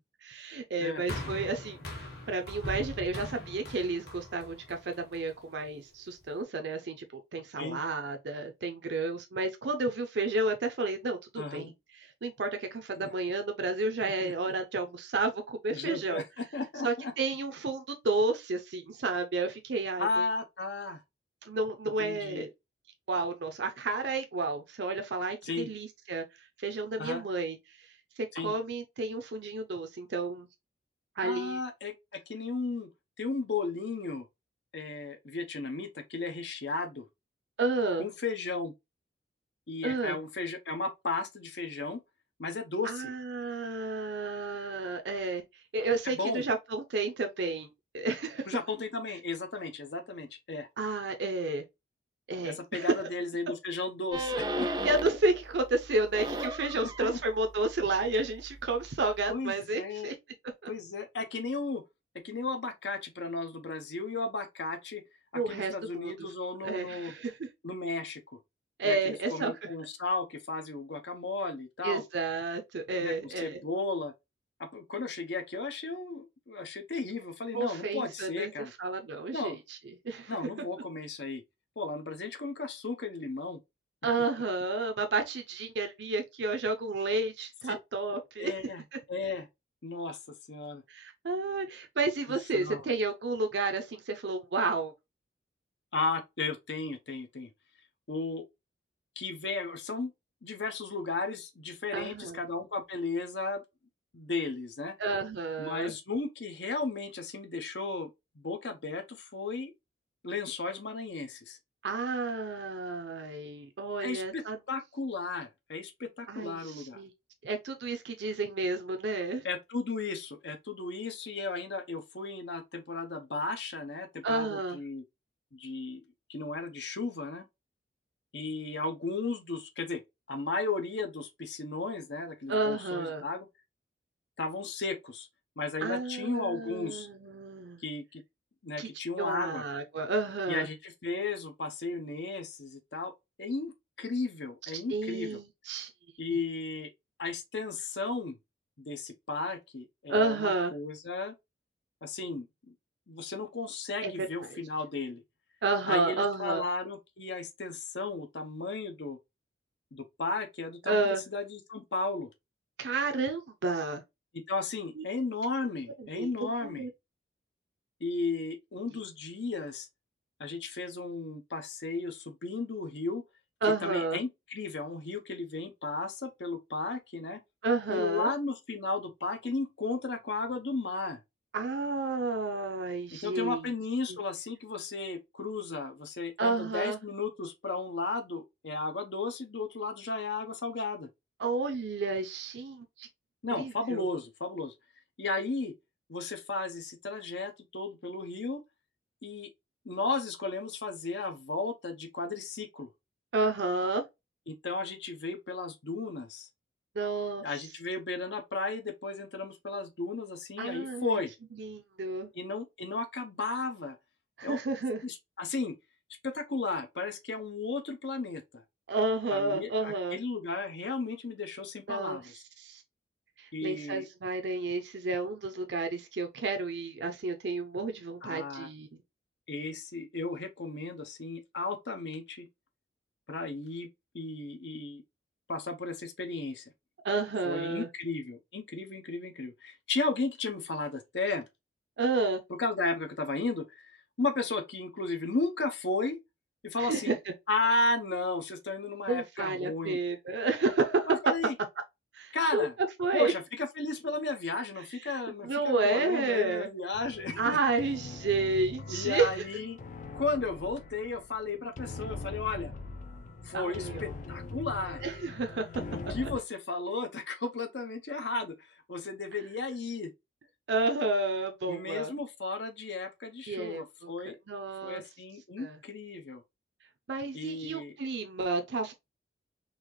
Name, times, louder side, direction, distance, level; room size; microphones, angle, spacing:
voice 1, 0.2-11.7 11.9-16.2 16.8-20.3 21.5-22.5 23.1-26.2 26.6-27.6 28.2-30.5 31.2-31.6 37.6-38.0 39.8-40.2 42.8-45.4 45.7-47.7 47.9-48.5 50.8-51.6 52.3-53.1 54.8-60.2 60.6-60.7 65.3-66.3 66.6-67.5 68.8-69.6 71.8-73.6 77.5-78.5 78.8-79.8 80.0-80.3 84.0-88.5 90.9-94.9 101.9-102.4 105.0-105.9 111.8-114.6 116.3-117.1 117.4-119.4 124.2-124.8 132.5-133.2 135.8-137.8 138.8-138.9 139.2-140.7 144.9-145.9 150.1-150.7 154.0-154.1 154.4-154.6 155.6-156.6 160.9-161.2 162.8-164.0 165.0-165.1 166.0-166.9 173.6-174.2 177.6-178.3 181.5-183.7 184.1-184.2 186.4-187.0 191.4-193.1 193.6-194.0 203.3-204.0 207.0-207.4 210.6-211.2 211.6-212.3 214.4-215.0 218.9-220.2 221.9-222.2 222.6-222.8 223.4-228.9 237.0-237.9 242.0-242.4 246.8-247.2 249.1-251.2 252.1-252.7 253.0-253.3 255.1-255.2 255.4-256.7 257.4-259.3 263.5-264.1 265.0-265.7 266.2-266.3 270.7-272.1 273.5-274.1 274.5-275.0 275.6-275.8 277.1-278.9, right 3 dB, 75° right, 0.6 m, -31 dB
sound 1, 1.1-5.4 6.2-6.3, left 1 dB, 60° left, 1.6 m, -41 dB
voice 2, 11.4-11.7 13.0-13.1 14.0-14.5 15.7-17.1 20.0-21.0 22.0-22.5 25.4-25.7 27.0-27.2 28.3-28.5 31.2-31.9 32.3-32.9 33.2-34.2 34.7-37.1 38.0-38.7 39.7-42.0 42.4-43.1 46.0-46.4 48.5-50.7 52.4-54.7 56.7-57.2 59.3-60.1 60.7-61.8 62.2-65.0 65.5-67.1 67.6-68.2 68.8-72.0 73.0-74.1 74.6-78.7 79.3-79.6 80.3-81.4 81.8-83.6 87.7-87.8 88.1-88.8 89.1-89.5 89.8-90.2 90.5-90.8 92.5-92.8 95.9-97.5 98.1-98.4 99.2-100.1 100.4-103.6 104.1-104.9 105.6-108.1 108.4-109.7 110.2-111.6 114.0-114.4 114.7-117.0 119.4-125.0 125.5-126.0 126.3-127.4 128.3-130.0 130.3-133.5 134.4-135.3 135.6-137.1 137.8-138.2 138.6-139.6 140.5-143.1 143.4-145.4 146.2-146.9 147.2-148.3 148.8-151.3 152.0-152.7 153.1-155.2 155.9-159.2 159.9-162.3 164.3-166.8 168.0-169.9 170.4-173.2 173.8-177.4 177.9-181.2 183.1-191.1 193.4-194.7 195.2-195.7 196.1-198.6 199.2-199.5 199.8-202.9 204.5-206.5 207.4-211.3 212.3-214.0 214.4-214.6 215.0-215.7 216.2-218.6 219.3-222.2 223.5-224.1 228.2-228.7 229.5-232.5 233.3-233.9 234.1-235.0 235.5-236.6 237.4-241.4 242.6-243.9 244.2-246.2 246.6-247.1 247.5-250.0 251.1-251.5 252.3-252.7 253.1-257.6 258.9-259.8 260.1-262.7 263.4-265.0 265.9-270.1 271.7-274.4 274.8-276.4 277.3-278.0, left 3 dB, 75° left, 0.8 m, -34 dB
sound 2, 54.1-55.4 55.7-59.4, right 1 dB, 20° right, 0.4 m, -36 dB
sound 3, 256.9-266.4, left 3 dB, 40° left, 0.4 m, -42 dB
4.0 x 2.9 x 3.0 m
head